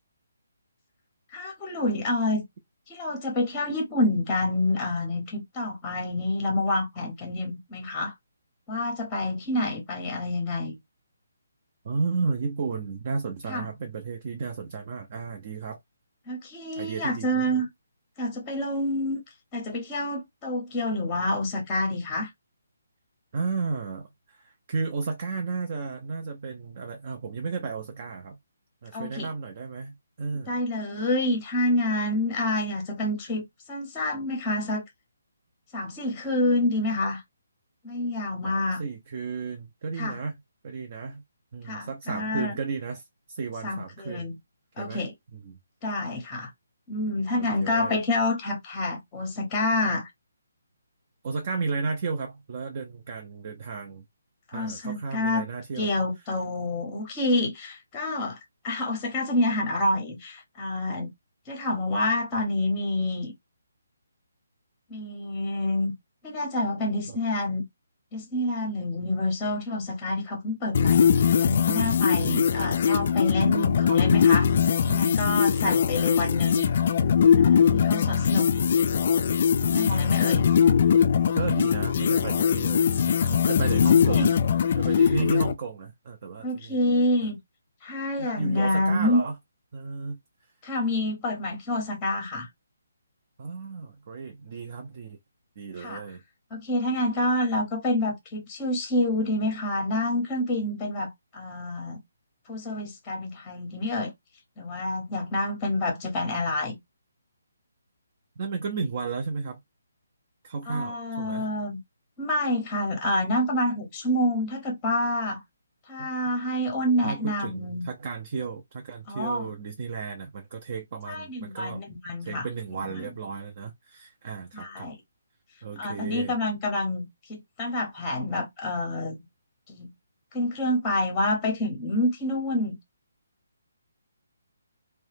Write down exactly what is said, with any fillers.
ค่ะคุณหลุยส์เอ่อที่เราจะไปเที่ยวญี่ปุ่นกันเอ่อในทริปต่อไปนี่เรามาวางแผนกันดีไหมคะว่าจะไปที่ไหนไปอะไรยังไงอ๋อญี่ปุ่นน่าสนใจครับเป็ค่ะนประเทศที่น่าสนใจมากอ่าดีครับโอเคไอเดียที่อยากจะดีมากอยากจะไปลงอยากจะไปเที่ยวโตเกียวหรือว่าโอซาก้าดีคะอ่าคือโอซาก้าน่าจะน่าจะเป็นอะไรอ่าผมยังไม่เคยไปโอซาก้าครับอ่าโอเคช่วยแนะนำหน่อยได้ไหมเออได้เลยถ้างั้นอ่าอยากจะเป็นทริปสั้นๆไหมคะสักสามสี่คืนดีไหมคะไม่ยาวมากสามสี่คืนก็ดีค่ะนะก็ดีนะอืมค่ะสักก็ สามคืนก็ดีนะสี่วันสามคืสามคืนนโอเคไหมโอเคอืมได้ค่ะอืมถ้าโอเคงั้นก็ไปเที่ยวแถบแถบโอซาก้าโอซาก้ามีอะไรน่าเที่ยวครับแล้วเดินการเดินทางโออ่าคซาก้าร่าวๆมีอะไรน่าเที่ยวเกียวโตโอเคก็อ่าโอซาก้าจะมีอาหารอร่อยอ่าได้ข่าวมาว่าตอนนี้มีมีไม่แน่ใจว่าเป็นดิสนีย์แลนด์ดิสนีย์แลนด์หรือยูนิเวอร์แซลที่โอซาก้าที่เขาเพิ่งเปิดใหม่น่าไปเอ่อชอบไปเล่นของเล่นไหมคะงั้นก็จัดไปเลยวันหนึ่งอ่าที่เขาสวนสนุกเล่นของเล่นไหมเอ่ย เออดีนะไม่เคยไปที่นี่เลยจะไปแต่ฮ่องกงจะไปที่นี่ที่ฮ่องกงนะเออแต่ว่าโอเค ที่นี่เออถ้าอย่างอยู่โอซานั้นก้าเหรอเออค่ะมีเปิดใหม่ที่โอซาก้าค่ะ อ๋อ great ดีครับดีดีเลค่ะ ยโอเค ถ้างั้นก็เราก็เป็นแบบทริปชิลๆดีไหมคะ นั่งเครื่องบินเป็นแบบอ่า full service การบินไทยดีไหมเอ่ย หรือว่าอยากนั่งเป็นแบบ Japan Airlines นั่นมันก็หนึ่งวันแล้วใช่ไหมครับคเอ่ร่าวๆถูกไหมอไม่ค่ะเอ่อนั่งประมาณหกชั่วโมง ถ้าเกิดว่าถ้าให้อ้นแนะนไม่พูดถึงถ้าการเที่ยวถ้าการำ อ๋อ เที่ยวดิสนีย์แลนด์อ่ะมันก็เทคประมาใช่ณมันก็หนึ่งวันหนึ่งวันเทคค่ะเป็นหนึ่งวันเรียบร้อยแล้วนะอ่าครัใช่ บครับโอเค เอ่อตอนนี้กำลังกำลังคิดตั้งแต่แผนแบบเอ่อขึ้นเครื่องไปว่าไปถึงที่นู่น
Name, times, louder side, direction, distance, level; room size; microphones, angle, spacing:
voice 1, 1.3-2.4 2.9-8.1 8.7-10.8 13.5-13.7 16.3-17.7 18.2-19.2 19.5-22.3 28.9-29.3 30.5-34.8 35.7-37.2 37.8-38.8 40.0-40.2 41.6-42.5 43.6-44.4 44.8-45.1 45.8-46.5 46.9-50.1 54.5-55.4 55.8-58.4 58.6-61.1 61.5-63.3 64.9-65.9 66.2-67.6 68.1-74.5 74.9-76.7 77.3-78.5 79.6-80.4 84.1-84.3 86.4-87.4 87.8-89.2 90.6-92.5 95.8-96.0 96.5-102.0 102.5-104.1 104.6-106.8 110.7-111.8 112.2-115.4 115.9-117.9 119.1-119.5 121.1-122.5 122.7-123.1 124.5-125.0 125.8-129.2 129.7-129.9 130.3-132.8, left 1 dB, 15° left, 0.7 m, -28 dB
voice 2, 11.8-15.8 16.8-17.6 23.3-28.4 28.8-30.5 38.4-40.4 40.6-41.2 41.5-44.3 44.8-45.0 45.3-45.6 47.4-48.0 51.2-54.0 54.5-55.9 67.1-67.2 71.9-72.6 81.3-84.3 84.8-87.3 88.2-89.3 89.7-90.2 93.4-95.2 95.6-96.2 108.4-109.6 110.4-111.5 116.0-116.1 117.0-121.8 122.2-124.9 125.6-126.3, right 4 dB, 40° right, 0.4 m, -33 dB
sound 1, 70.7-85.5, left 7 dB, 45° left, 0.3 m, -21 dB
2.7 x 2.1 x 3.2 m
hypercardioid pair, 165°, 0 cm